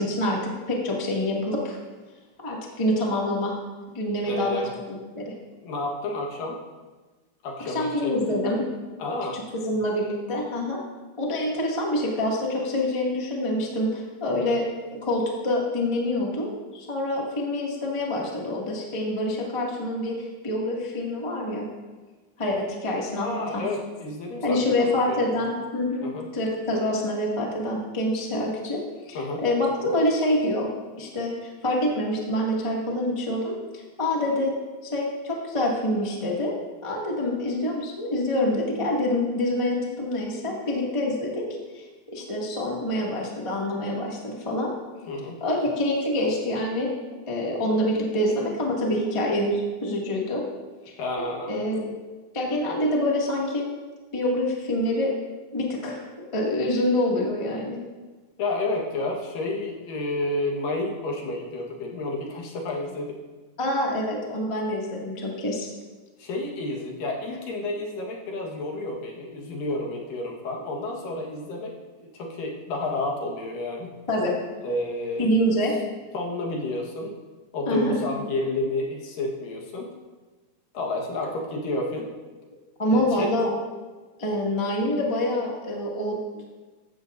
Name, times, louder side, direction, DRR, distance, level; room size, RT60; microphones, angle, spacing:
voice 1, 0.0-1.8 2.4-3.6 3.9-5.3 7.6-8.6 9.3-10.8 11.2-14.6 15.0-16.5 16.9-21.6 22.4-23.6 24.4-26.0 26.3-30.7 31.0-31.3 31.6-34.5 34.8-36.5 36.8-41.5 41.7-44.7 45.4-46.9 47.3-50.4 51.5-51.9 52.3-53.6 54.1-55.1 55.5-57.8 63.6-65.7 74.1-74.3 75.2-75.7 77.6-78.0 82.8-83.5 84.2-86.5, left 1 dB, 15° left, -3 dB, 1.2 m, -26 dB
voice 2, 4.2-4.7 5.6-6.6 7.4-8.1 9.0-9.4 14.4-14.6 23.2-25.2 26.0-26.3 29.1-29.4 45.1-45.4 51.0-51.5 58.4-63.2 66.2-73.9 74.6-75.3 76.1-77.2 77.5-79.9 80.7-82.1 82.9-83.3, left 2 dB, 70° left, 0 dB, 3.0 m, -30 dB
15.0 x 13.5 x 2.6 m, 1.3 s
omnidirectional pair, 4.3 m